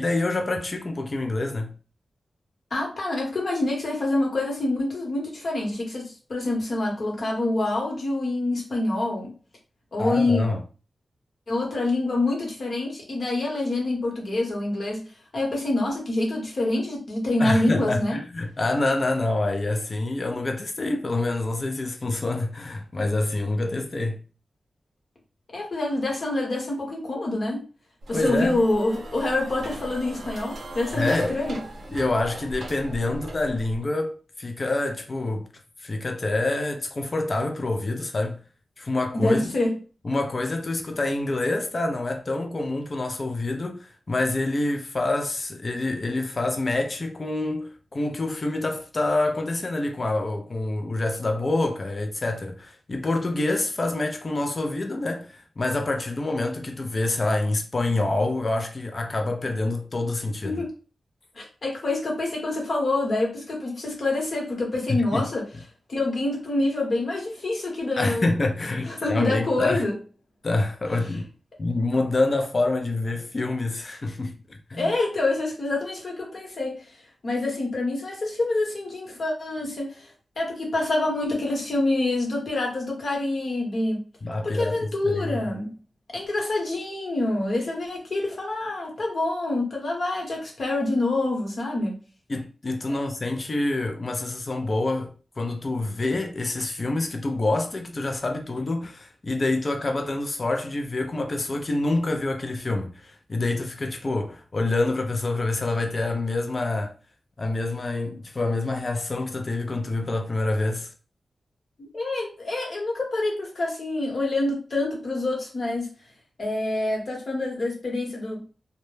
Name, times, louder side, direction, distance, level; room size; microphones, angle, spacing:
voice 1, 0.0-1.7 10.0-10.6 17.4-24.2 28.1-28.6 30.9-31.4 31.9-35.5 35.8-38.4 38.8-39.4 40.0-60.6 64.9-65.3 68.0-69.8 70.4-71.3 71.6-74.9 84.2-85.4 92.3-106.9 107.4-110.9, left 2 dB, 40° left, 0.3 m, -27 dB
voice 2, 2.7-9.3 9.9-10.4 11.5-18.2 25.5-27.7 28.1-31.6 39.1-39.7 60.4-60.7 61.3-65.5 65.9-68.3 68.9-70.0 71.1-71.2 74.7-84.0 84.4-85.7 86.1-92.0 92.9-93.0 111.9-115.9 116.4-118.4, left 2 dB, 55° left, 0.9 m, -26 dB
sound 1, 28.0-33.8, right 1 dB, 70° right, 0.5 m, -38 dB
2.1 x 2.0 x 3.0 m
wide cardioid pair, 85°, 0 cm